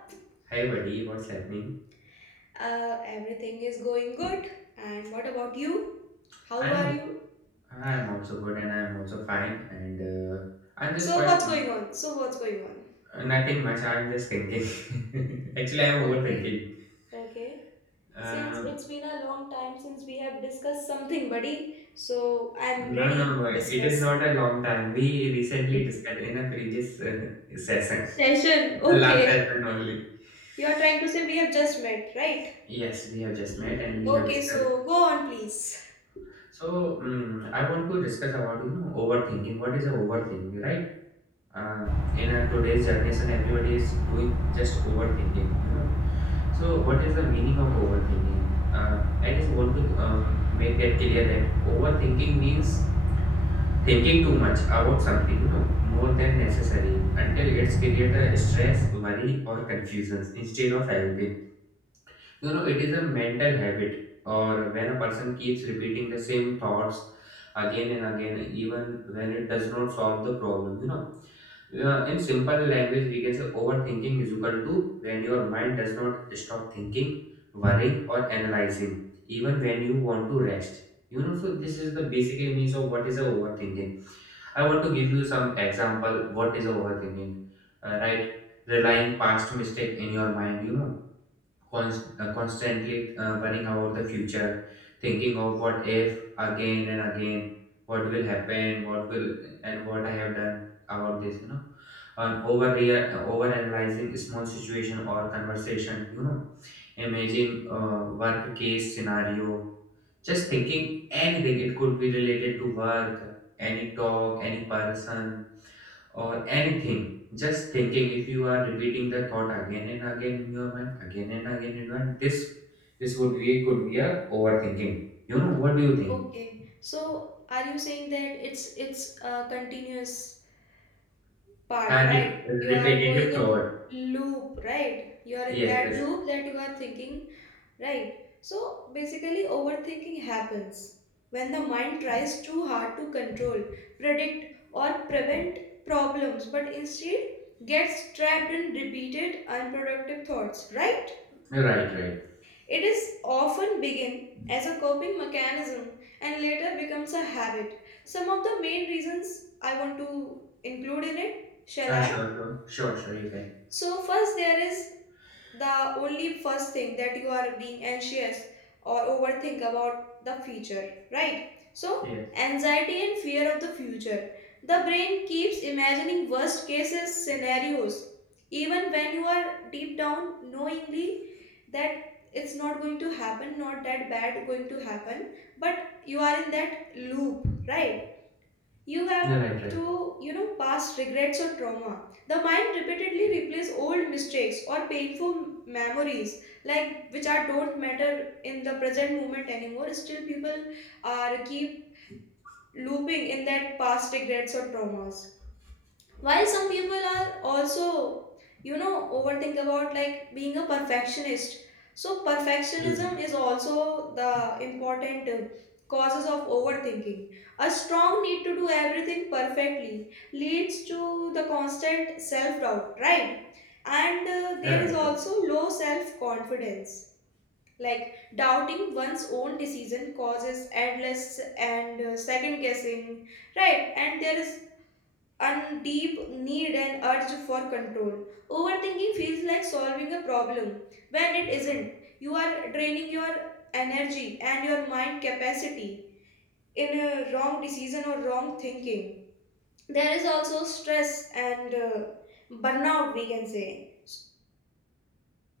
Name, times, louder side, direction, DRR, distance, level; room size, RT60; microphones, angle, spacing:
voice 1, 0.5-1.7 6.6-6.9 7.7-10.4 10.8-11.5 13.1-16.6 18.1-18.7 22.8-28.2 28.9-30.8 32.7-34.6 36.3-40.9 41.5-52.8 53.4-53.6 53.8-61.3 62.2-64.0 64.2-71.0 71.3-77.1 77.5-79.0 79.3-80.7 81.1-87.3 87.8-88.2 88.7-90.9 91.7-97.5 97.9-99.3 99.6-100.6 100.9-109.6 110.2-113.3 113.6-117.1 117.3-122.4 123.0-125.0 125.3-126.1 131.9-133.6 135.5-136.0 142.1-142.2 151.5-152.2 154.4-154.5 161.9-163.5 165.2-165.6 172.0-172.2 189.2-189.7 206.2-206.3 212.8-213.1 224.6-224.9, equal, 15° right, -8 dB, 1.2 m, -28 dB
voice 2, 2.6-5.8 6.5-7.1 11.0-12.8 16.0-16.4 17.1-17.6 18.3-21.6 22.0-23.9 25.7-25.9 28.2-29.3 30.6-32.5 33.5-35.9 126.1-126.5 126.8-127.2 127.5-130.3 131.7-132.3 132.6-133.6 133.9-135.0 135.3-137.5 137.8-138.1 138.4-140.8 141.3-144.3 144.7-145.5 145.9-147.2 147.6-151.0 152.7-154.2 154.5-155.9 156.2-159.3 159.6-160.4 160.6-161.3 161.7-162.2 163.7-164.8 165.5-168.4 168.8-169.9 170.2-171.4 171.8-172.0 172.3-178.0 178.5-181.1 181.7-181.9 182.3-185.8 186.0-186.7 186.9-187.3 187.7-188.0 188.9-189.3 189.7-192.0 192.3-201.7 202.0-202.1 202.7-205.2 206.2-208.1 208.6-211.6 212.0-215.4 215.9-223.3 223.8-226.8 227.8-234.5 235.4-238.2 238.5-240.8 241.1-241.8 242.2-243.4 243.7-246.0 246.8-249.1 249.9-252.1 252.5-253.8 254.1-254.2, left 2 dB, 35° left, 0 dB, 0.5 m, -29 dB
sound 1, 41.8-58.9, equal, 60° right, 0.9 m, -24 dB
3.0 x 2.5 x 2.2 m, 0.75 s
head